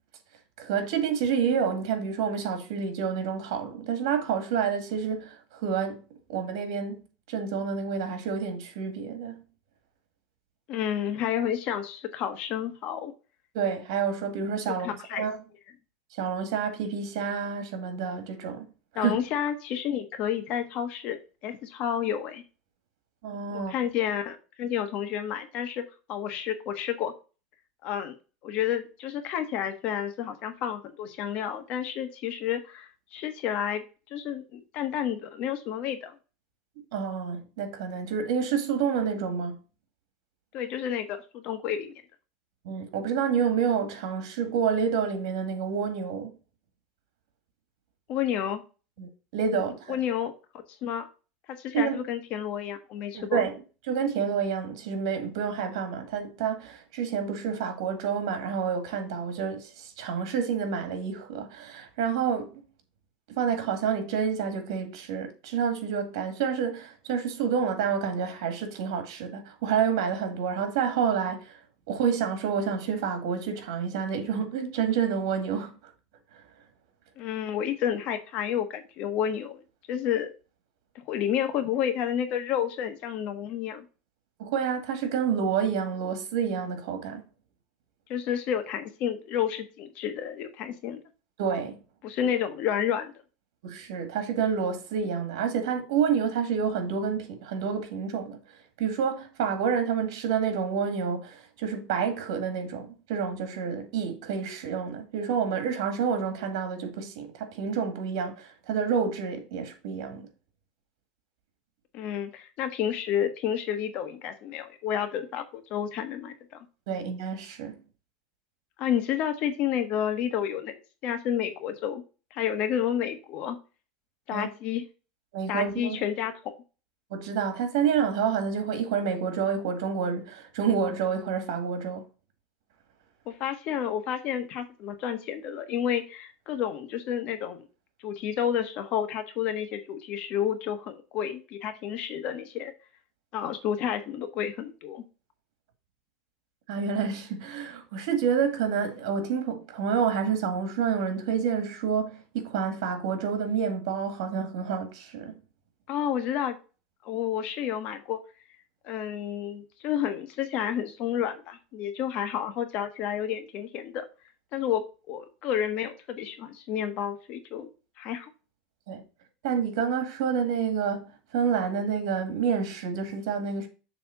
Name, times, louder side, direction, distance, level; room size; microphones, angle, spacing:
voice 1, 0.6-6.0 6.3-9.4 13.5-14.9 15.2-15.4 16.1-18.7 18.9-19.2 23.2-23.7 36.9-39.5 42.6-46.3 49.0-49.9 51.7-52.0 53.1-53.6 53.9-62.6 63.4-71.6 71.9-75.8 84.4-87.2 91.4-91.8 93.6-98.4 98.8-110.3 116.9-117.8 124.3-124.5 125.3-126.0 127.1-132.0 146.7-155.4 168.9-169.0 169.4-173.7, right 7 dB, 85° right, 1.8 m, -28 dB
voice 2, 10.7-13.1 14.7-15.3 18.9-21.2 21.4-22.4 23.5-25.8 26.1-27.1 27.8-28.1 28.4-33.8 34.1-36.1 40.5-41.9 48.1-48.6 49.5-49.6 49.9-50.3 50.8-51.1 51.5-53.4 77.2-79.6 79.9-80.3 81.1-83.8 88.1-91.0 92.0-93.1 111.9-116.6 118.8-120.8 121.0-122.0 122.3-123.6 124.3-124.8 125.5-126.3 133.3-137.7 138.0-142.7 143.3-145.0 155.9-156.6 157.0-158.2 158.8-164.0 164.5-167.7 168.0-168.3, left 9 dB, 50° left, 1.3 m, -30 dB
7.1 x 3.4 x 5.6 m
supercardioid pair, 150°, 3 cm